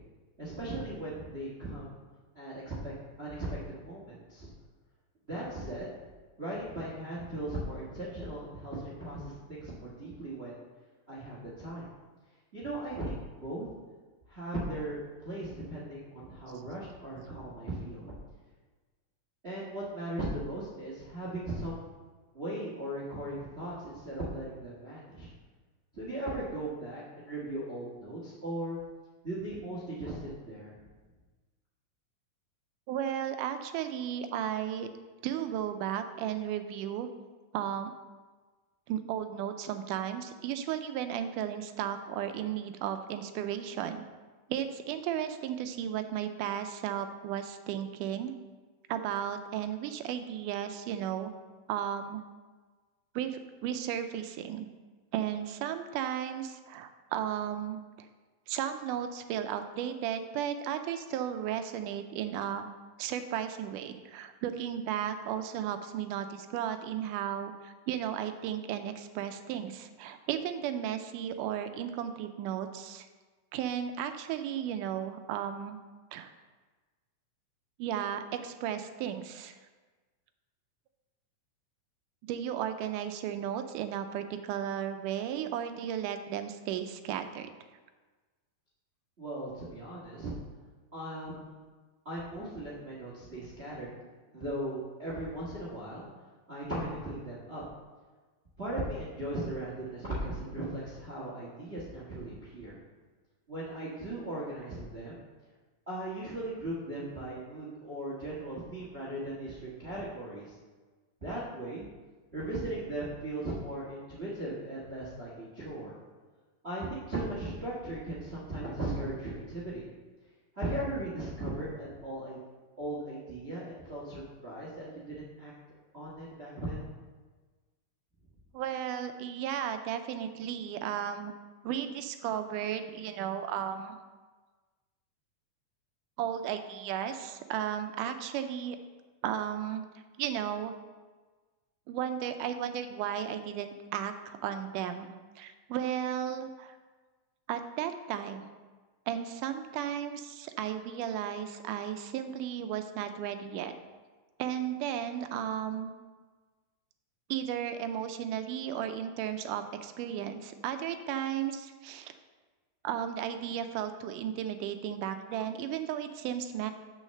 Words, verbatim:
especially when they come at expect unexpected moments. That said, writing by hand feels more intentional and helps me process things more deeply when I have the time. You know, I think both have their place depending on how rushed or calm I feel. And what matters the most is having some way or recording thoughts instead of letting them vanish. So do you ever go back and review old notes or do they mostly just sit there? Well, actually, I do go back and review um, n- old notes sometimes, usually when I'm feeling stuck or in need of inspiration. It's interesting to see what my past self was thinking about and which ideas, you know, um, re- resurfacing. And sometimes, um, some notes feel outdated, but others still resonate in a surprising way. Looking back also helps me notice growth in how, you know, I think and express things. Even the messy or incomplete notes can actually, you know, um, yeah, express things. Do you organize your notes in a particular way or do you let them stay scattered? Well, to be honest, um, I mostly let my notes stay scattered, though every once in a while I try to clean them up. Part of me enjoys the randomness because it reflects how ideas naturally appear. When I do organize them, I usually group them by mood or general theme rather than in strict categories. That way, revisiting them feels more intuitive and less like a chore. I think too much structure can sometimes discourage creativity. Have you ever rediscovered an all I- old idea and felt surprised that you didn't act on it back then? Well, yeah, definitely. Um, rediscovered, you know, um, old ideas. Um, actually, um, you know, wonder I wondered why I didn't act on them. Well, at that time, and sometimes I realized I simply was not ready yet. And then, um, either emotionally or in terms of experience. Other times, um, the idea felt too intimidating back then, even though it seems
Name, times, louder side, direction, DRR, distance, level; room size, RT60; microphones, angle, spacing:
voice 1, 0.4-1.9 2.3-2.9 3.2-4.5 5.3-5.9 6.4-10.5 11.1-11.8 12.5-13.7 14.3-18.1 19.4-21.9 22.3-25.3 25.9-28.8 29.2-30.8 89.2-90.3 90.9-91.6 92.0-93.9 94.3-96.1 96.5-97.6 98.6-102.8 103.5-105.2 105.9-110.5 111.2-111.9 112.3-115.9 116.6-119.9 120.6-122.4 122.8-125.5 125.9-126.8, right 1 dB, 60° right, -6 dB, 0.6 m, -38 dB
voice 2, 32.9-34.9 35.2-37.1 37.5-37.9 38.9-44.0 44.5-48.3 48.9-51.3 51.7-52.2 53.2-54.7 55.1-58.1 58.5-62.7 63.0-73.1 73.5-75.8 76.1-76.3 77.8-79.6 82.2-87.5 128.5-131.3 131.6-134.0 136.2-138.8 139.2-139.9 140.2-140.7 141.9-146.8 147.5-148.5 149.1-153.7 154.4-155.9 157.3-162.1 162.8-166.7, right 10 dB, 80° right, 8 dB, 1.9 m, -34 dB
6.4 x 5.6 x 6.5 m, 1.3 s
omnidirectional pair, 4.0 m